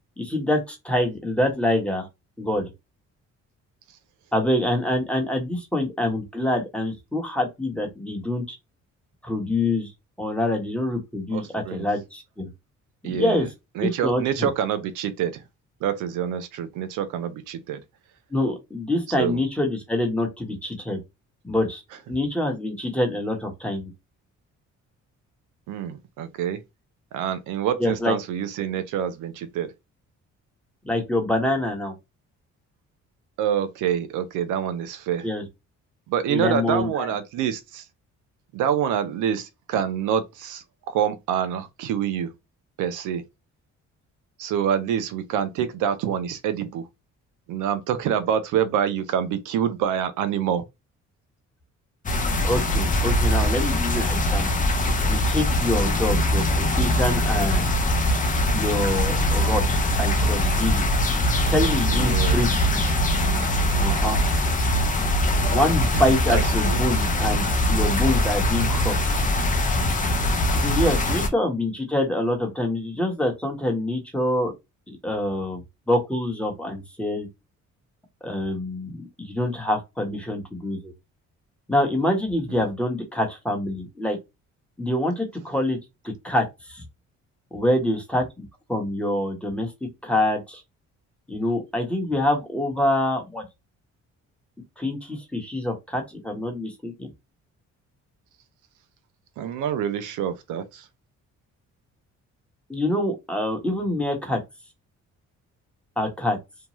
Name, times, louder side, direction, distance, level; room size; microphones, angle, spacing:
voice 1, 0.2-2.1 2.4-2.7 4.3-8.6 9.2-9.9 10.2-12.5 13.0-13.5 13.8-14.5 18.3-21.0 21.4-21.8 22.1-23.9 27.8-28.1 30.8-31.9 35.2-35.4 36.3-37.1 52.4-54.5 55.0-56.4 56.8-57.7 58.5-60.8 61.5-62.5 62.7-62.8 63.8-64.2 65.5-69.0 70.5-74.5 74.9-75.6 75.9-77.3 78.2-80.9 81.7-84.2 84.8-85.8 86.0-86.8 87.5-89.7 90.0-90.6 91.3-93.4 94.8-97.1 102.7-104.4 106.0-106.4, left 1 dB, 5° left, 1.0 m, -25 dB
voice 2, 11.3-11.8 13.0-13.5 13.8-15.4 15.8-17.8 19.2-19.4 25.7-26.6 27.1-29.7 33.4-35.3 36.1-37.8 38.5-42.3 42.8-43.2 44.4-46.8 47.5-50.6 61.9-62.9 65.9-66.8 70.8-71.0 99.4-100.8, right 9 dB, 90° right, 0.5 m, -26 dB
sound 1, 52.1-71.3, left 1 dB, 25° left, 0.7 m, -22 dB
2.7 x 2.2 x 3.0 m
cardioid pair, 90°, 30 cm